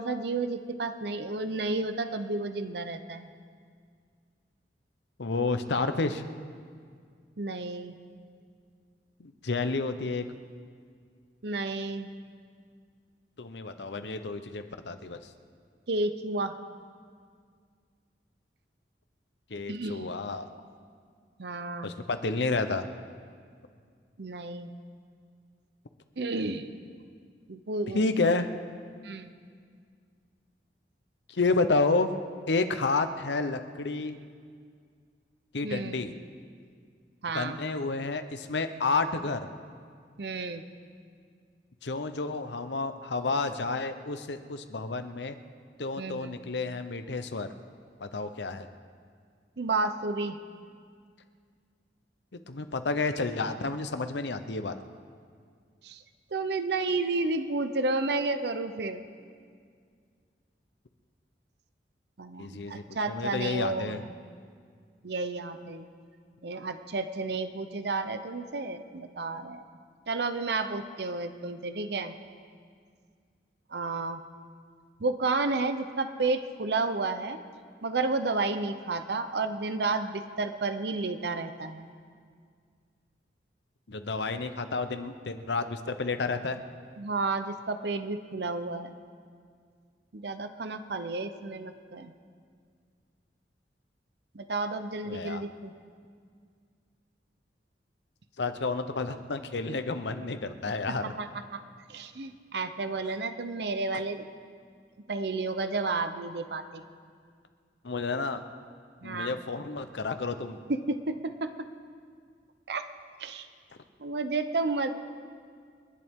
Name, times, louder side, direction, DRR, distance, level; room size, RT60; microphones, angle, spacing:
voice 1, 0.0-3.3 7.4-8.0 11.4-12.1 15.9-16.6 19.7-20.1 21.4-21.9 24.2-24.7 26.2-26.7 27.5-28.0 29.0-29.3 35.6-36.0 37.2-37.6 40.2-40.6 46.0-46.4 49.6-50.4 55.8-56.0 56.3-59.0 62.2-64.1 65.0-65.9 66.4-69.6 70.1-72.1 73.7-74.2 75.0-77.4 77.8-81.9 87.0-89.0 90.1-92.1 94.3-95.7 101.0-101.6 101.9-104.3 105.1-106.8 109.0-109.4 110.7-111.5 112.7-112.9 113.2-113.5 114.0-114.9, right 3 dB, 65° right, 9 dB, 0.7 m, -31 dB
voice 2, 5.2-6.2 9.2-10.2 13.4-15.2 19.5-20.5 21.8-22.8 27.9-28.5 31.3-32.1 32.5-34.2 35.5-36.1 37.3-39.5 41.8-45.4 45.8-47.5 48.0-48.7 52.5-54.8 62.4-64.0 83.9-86.6 95.1-95.4 98.4-101.2 107.8-108.4 109.0-110.6, left 3 dB, 75° left, 9 dB, 0.8 m, -30 dB
29.5 x 11.0 x 3.7 m, 2.1 s
head